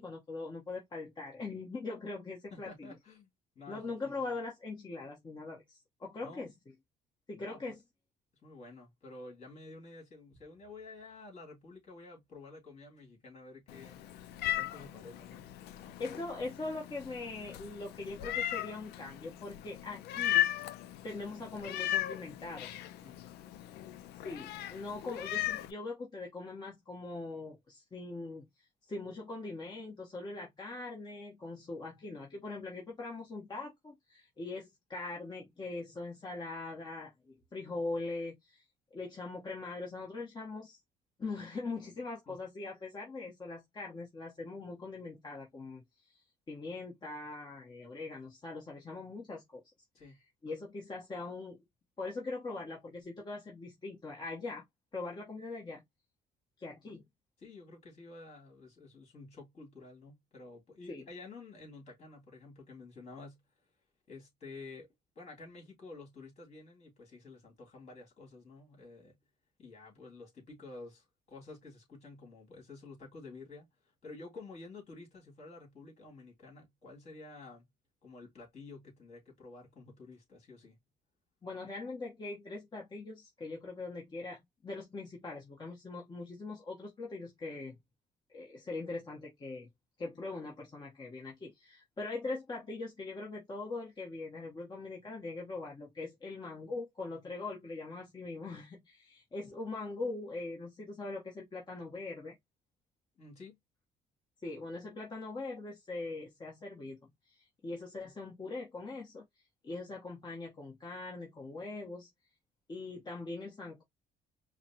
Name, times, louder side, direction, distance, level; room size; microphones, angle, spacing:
voice 1, 0.0-2.9 3.7-6.5 7.3-7.8 16.0-20.5 21.0-22.7 24.2-38.6 38.9-40.8 41.2-46.2 46.5-49.6 50.0-50.1 50.4-51.6 52.0-54.6 54.9-55.8 56.6-57.0 60.9-61.1 81.4-87.8 88.3-89.7 90.0-102.4 104.4-112.1 112.7-113.8, left 3 dB, 25° left, 1.3 m, -42 dB
voice 2, 2.5-3.3 3.5-4.3 6.2-6.5 7.5-7.8 8.4-14.0 14.4-16.0 23.0-23.2 42.3-42.4 49.9-50.2 57.4-63.4 64.1-64.9 65.1-69.2 69.6-73.7 74.0-77.7 78.0-80.8 103.2-103.6, left 3 dB, 40° left, 2.6 m, -51 dB
Meow, 13.7-25.7, left 13 dB, 80° left, 0.5 m, -37 dB
4.9 x 2.2 x 2.9 m
cardioid pair, 110°, 17 cm